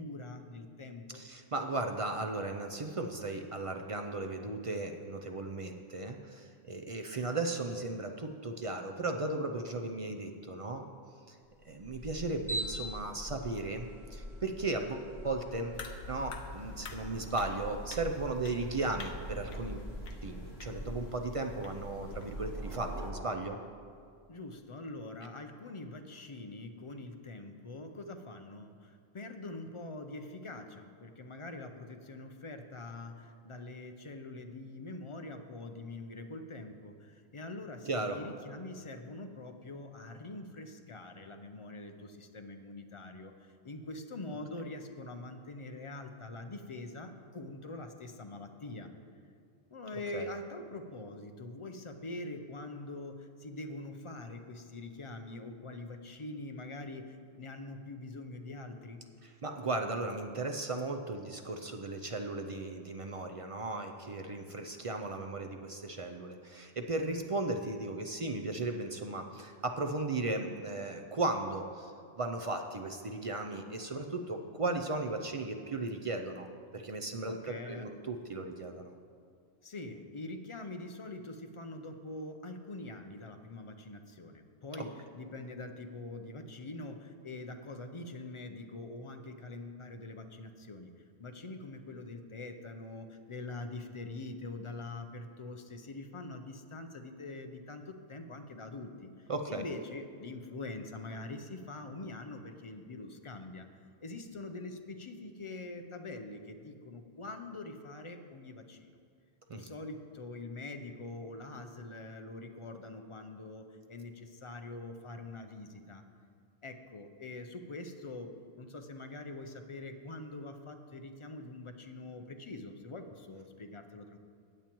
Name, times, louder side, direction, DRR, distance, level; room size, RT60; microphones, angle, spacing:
voice 1, 0.0-1.2 24.3-48.9 49.7-59.0 77.3-77.9 79.6-103.7 104.0-108.9 109.5-116.0 116.6-124.2, left 2 dB, 40° left, 6 dB, 0.5 m, -44 dB
voice 2, 1.1-10.9 11.3-11.4 11.6-15.8 16.1-19.8 20.2-23.6 37.9-38.2 50.1-50.3 59.2-76.5 76.7-78.9 99.3-99.6 109.5-109.6, right 2 dB, 45° right, 4 dB, 0.4 m, -36 dB
sound 1, 11.5-23.1, right 1 dB, ahead, 2.5 m, -45 dB
sound 2, 15.7-23.1, left 1 dB, 75° left, 1.0 m, -44 dB
16.0 x 8.7 x 3.0 m, 2.2 s
omnidirectional pair, 1.1 m